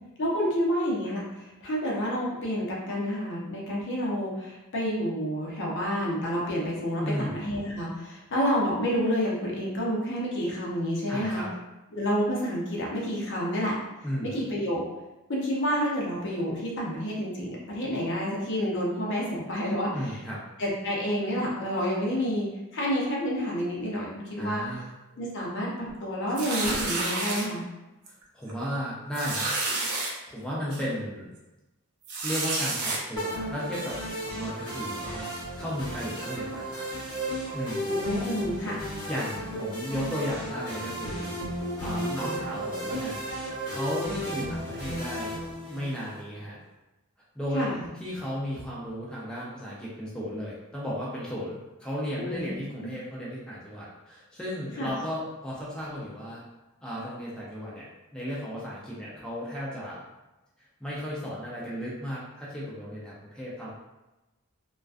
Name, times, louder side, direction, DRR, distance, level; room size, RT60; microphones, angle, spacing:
voice 1, 0.2-11.4 11.9-13.7 14.2-14.8 15.3-20.2 20.6-22.5 22.7-24.6 25.2-27.6 37.9-38.8 47.5-47.9 52.2-52.5 52.8-52.9 54.8-54.9, equal, 55° left, -4 dB, 0.6 m, -29 dB
voice 2, 7.0-7.3 11.1-11.5 14.0-14.4 19.9-20.4 24.4-24.9 28.3-29.5 30.3-31.3 32.2-34.0 34.2-35.3 35.6-36.9 37.5-37.9 39.1-41.3 41.8-43.2 43.7-45.4 45.7-46.6 47.4-56.4 56.8-57.8 58.1-60.0 60.8-63.7, equal, 5° left, -7 dB, 0.4 m, -34 dB
sound 1, 26.4-27.5 28.1-28.2 28.5-28.6 29.1-30.1 30.7-30.8 32.0-33.0, right 2 dB, 75° right, 0.5 m, -29 dB
sound 2, 33.2-46.2, equal, 20° left, 0.9 m, -34 dB
2.3 x 2.2 x 2.4 m, 1.0 s
head